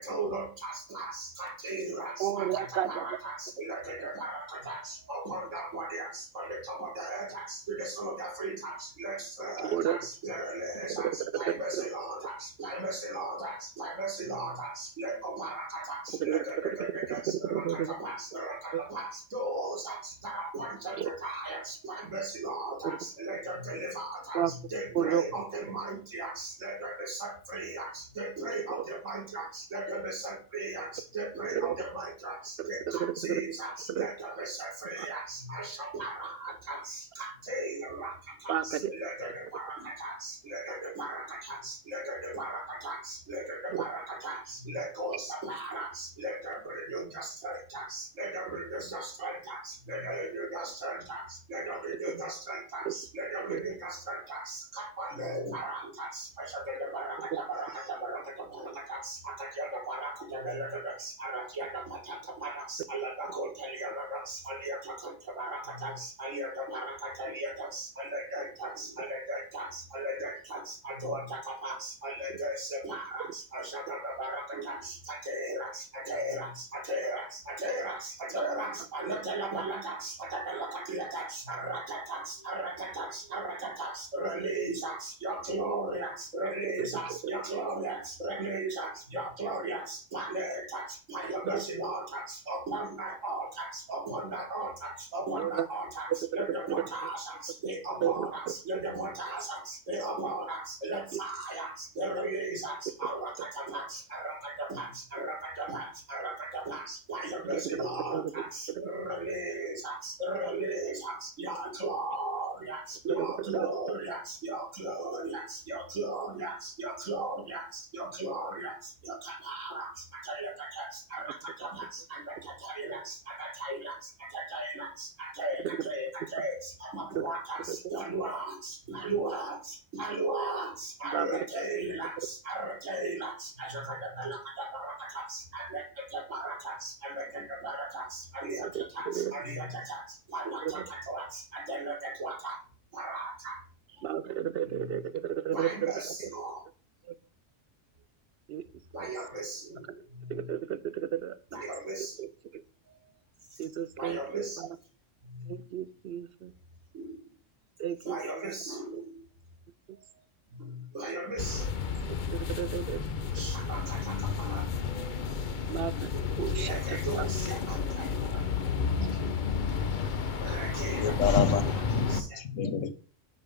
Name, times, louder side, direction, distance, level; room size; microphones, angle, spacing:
voice 1, 0.0-142.6 142.9-143.6 144.6-145.0 145.5-146.6 148.9-150.5 151.5-152.2 152.9-153.1 153.5-153.6 154.0-154.7 155.2-155.7 156.9-157.3 158.0-159.2 159.9-160.1 160.5-161.7 162.9-164.7 166.1-168.6 169.2-169.3 170.4-171.4 171.9-172.7, right 2 dB, 80° right, 2.4 m, -37 dB
voice 2, 2.2-3.2 9.6-10.0 10.9-11.3 11.7-11.8 16.2-17.9 18.7-18.8 21.0-21.1 22.8-23.0 24.3-24.5 24.9-25.2 31.5-31.8 32.6-33.4 34.0-34.1 35.0-35.1 38.5-38.9 43.7-43.8 52.8-52.9 53.5-53.6 86.6-87.2 91.5-91.6 95.4-95.7 96.7-96.8 98.0-98.3 101.1-101.2 107.5-107.6 108.1-108.4 113.2-113.3 127.1-127.2 127.7-128.0 131.1-131.5 138.7-139.3 140.6-140.8 144.0-146.1 148.5-148.6 149.0-149.1 150.3-151.4 152.2-152.6 153.6-154.2 154.6-154.7 155.5-156.5 157.8-158.5 158.9-159.0 162.2-163.0 165.7-166.1 166.4-167.3 169.1-169.3, right 10 dB, 60° right, 0.7 m, -32 dB
sound 1, 161.4-172.2, left 6 dB, 50° left, 0.7 m, -31 dB
voice 3, 171.0-172.9, left 7 dB, 80° left, 1.2 m, -28 dB
9.3 x 3.5 x 5.2 m
omnidirectional pair, 1.3 m